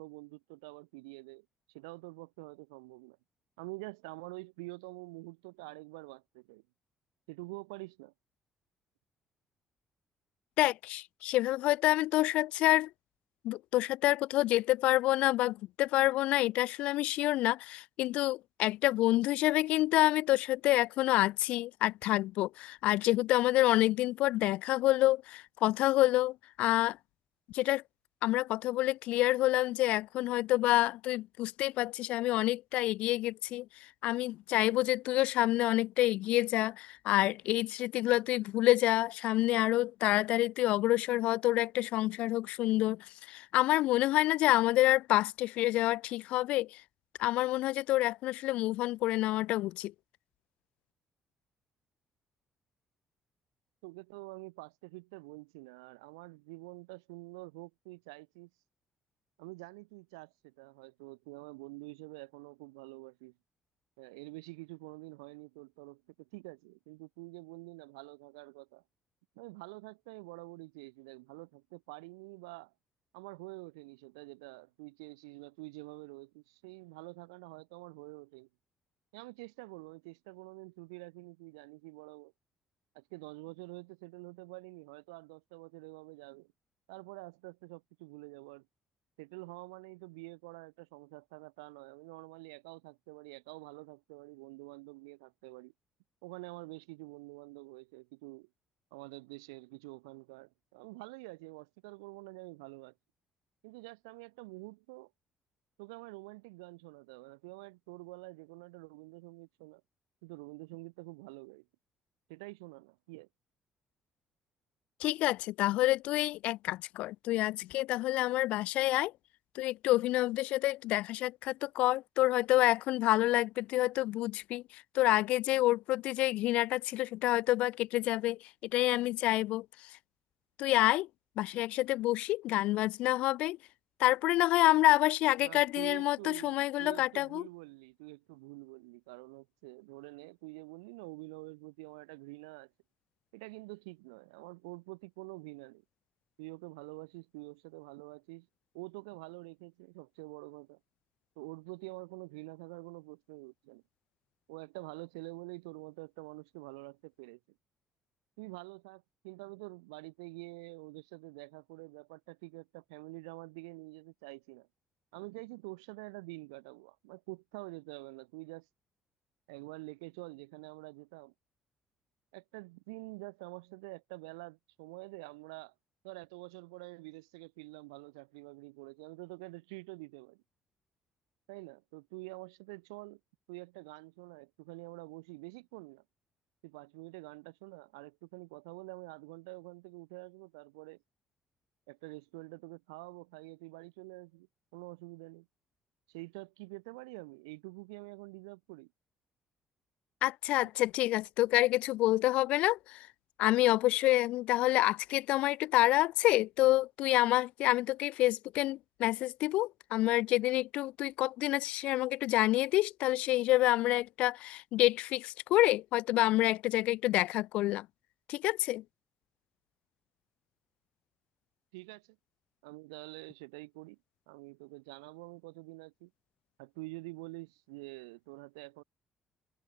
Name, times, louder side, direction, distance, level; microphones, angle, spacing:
voice 1, 0.0-3.2 3.6-6.6 7.3-8.1 53.8-58.5 59.4-63.3 64.0-68.8 69.3-72.7 73.1-78.5 79.1-82.3 82.9-86.5 86.9-88.6 89.2-95.7 96.2-98.5 98.9-102.9 103.6-105.1 105.8-109.8 110.2-111.6 112.3-113.3 135.4-142.7 143.3-145.8 146.4-148.5 148.7-150.8 151.4-153.8 154.5-157.4 158.4-164.7 165.1-168.7 169.5-171.3 172.3-175.7 176.0-180.4 181.5-183.2 183.5-186.0 186.6-191.0 191.9-194.5 194.7-195.5 196.1-198.9 221.7-222.2 222.6-224.0 224.3-226.1 226.6-228.8, right 25 dB, 80° right, 2.9 m, -47 dB
voice 2, 10.6-12.9 13.4-27.0 27.5-27.8 28.2-46.8 47.2-49.9 115.0-119.1 119.5-129.9 130.6-131.1 131.4-133.6 134.0-137.5 200.2-203.1 203.4-217.9 218.3-218.8, left 16 dB, 65° left, 1.6 m, -28 dB
hypercardioid pair, 50°, 2 cm